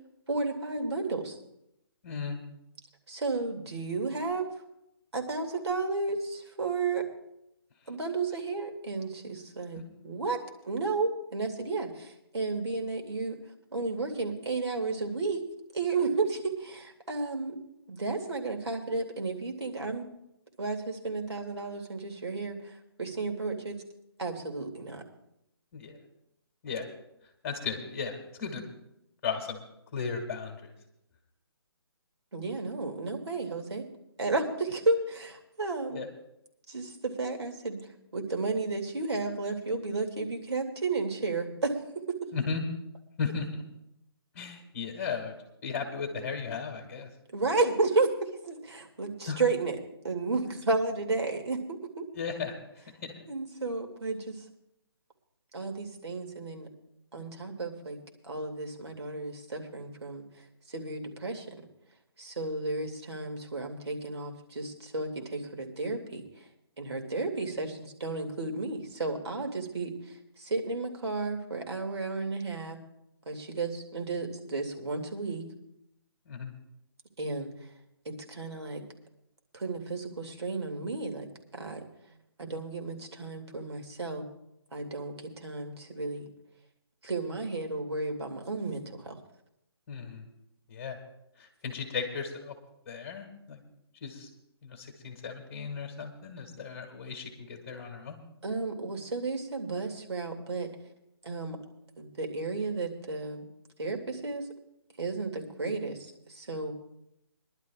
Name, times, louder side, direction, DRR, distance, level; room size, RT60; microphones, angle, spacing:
voice 1, 0.3-1.3 3.1-4.5 5.1-7.0 7.9-13.4 13.7-15.4 15.7-17.6 17.9-20.0 20.6-23.8 24.2-25.0 32.3-33.8 34.2-36.0 36.7-37.8 38.1-41.7 42.1-42.2 47.3-49.8 50.0-52.0 53.3-54.4 55.5-56.7 57.1-58.0 58.2-60.2 60.7-61.5 62.2-66.2 66.8-72.8 73.2-75.5 77.2-77.5 78.0-78.8 79.5-81.8 82.4-84.3 84.7-86.3 87.0-89.2 98.4-100.7 101.2-101.6 102.0-103.5 103.8-104.4 105.0-106.7, right 3 dB, 90° right, 3 dB, 2.5 m, -33 dB
voice 2, 2.0-2.4 25.7-26.0 26.6-26.9 27.4-28.6 29.2-29.6 29.9-30.7 35.9-36.1 42.3-42.6 43.2-43.5 44.3-45.3 45.6-47.1 49.3-49.4 52.1-52.5 53.0-53.2 76.3-76.5 89.9-90.3 90.7-91.0 91.4-92.5 92.9-93.6 94.0-94.3 94.6-98.2, left 5 dB, 35° left, 3 dB, 2.1 m, -35 dB
24.5 x 11.5 x 2.4 m, 0.83 s
hypercardioid pair, 165°, 14 cm